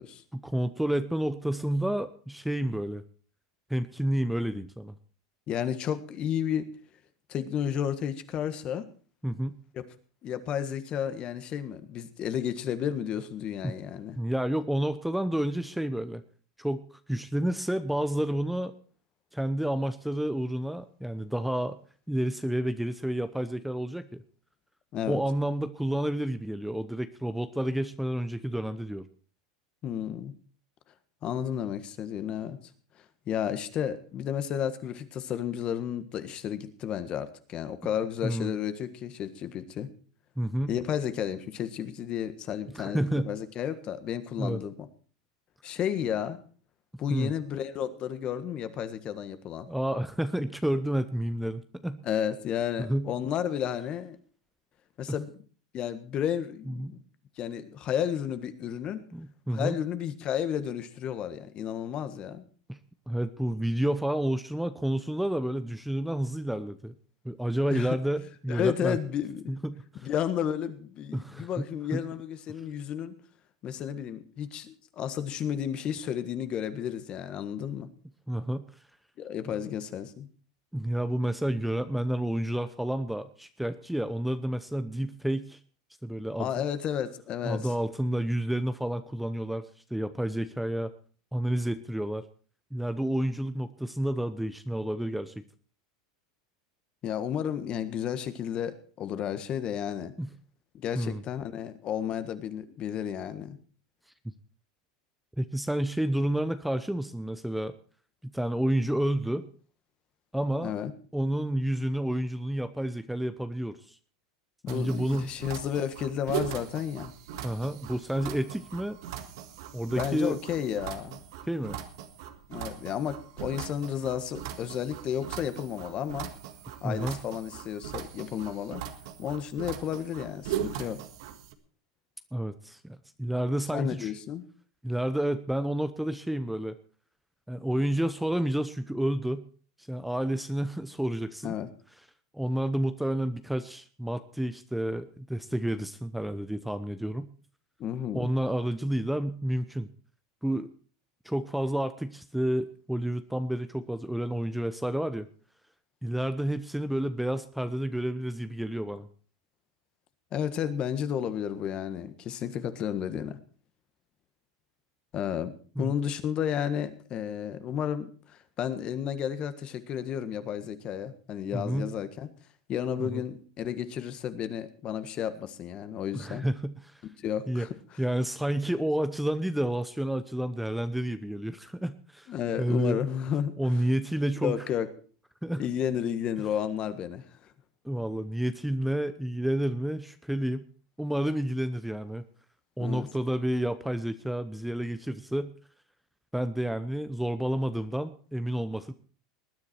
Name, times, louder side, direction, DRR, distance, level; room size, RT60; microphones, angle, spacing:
voice 1, 0.3-3.0 3.7-4.9 9.2-9.6 13.6-13.7 14.1-16.2 16.6-16.8 17.1-18.7 19.3-21.8 22.1-24.2 25.1-29.1 38.2-38.5 40.4-40.7 42.7-43.3 44.4-44.6 47.1-47.3 49.7-52.0 52.8-53.1 56.7-57.0 59.1-59.8 62.7-62.8 63.1-66.9 67.2-69.0 69.5-70.1 71.1-71.7 71.9-72.0 78.3-78.7 79.5-79.6 80.7-85.6 86.0-86.5 87.4-90.9 91.3-92.3 92.7-95.4 100.2-100.3 100.9-101.2 104.2-104.3 105.4-107.7 108.2-109.5 110.3-110.7 111.1-114.0 114.7-115.3 117.4-119.0 119.7-120.4 121.5-121.8 126.8-127.2 132.3-134.1 134.8-136.8 137.5-139.4 139.8-141.5 142.3-147.3 148.1-149.9 150.4-150.7 151.2-155.3 156.0-159.1 165.8-165.9 171.5-171.9 173.0-173.2 176.1-177.0 177.5-177.7 178.0-182.3 182.6-183.0 183.6-184.7 185.4-185.6 187.8-190.7 191.0-192.2 192.8-195.5 196.3-198.9, right 1 dB, 5° right, 11 dB, 0.8 m, -30 dB
voice 2, 5.5-6.7 7.3-8.9 9.7-9.8 10.2-14.2 24.9-25.2 29.8-30.3 31.2-32.6 33.3-39.9 40.7-44.7 45.6-46.4 47.0-49.7 52.0-54.2 55.0-55.3 55.7-57.0 57.4-59.0 59.5-62.4 67.7-68.0 68.5-69.5 70.0-73.1 73.6-77.9 79.2-80.3 86.4-87.6 97.0-100.1 100.7-103.6 110.6-110.9 114.6-117.1 120.0-121.2 122.5-126.3 126.8-128.8 129.2-131.0 133.7-134.4 141.4-141.7 147.8-148.3 160.3-163.4 165.1-172.3 172.7-176.4 177.2-177.7 182.3-183.5 184.4-184.9 185.6-187.2 192.8-193.1, left 9 dB, 40° left, 11 dB, 1.5 m, -32 dB
sound 1, 114.7-131.5, right 10 dB, 70° right, 1.7 m, -39 dB
20.0 x 9.8 x 4.4 m, 0.41 s
hypercardioid pair, 105°, 3 cm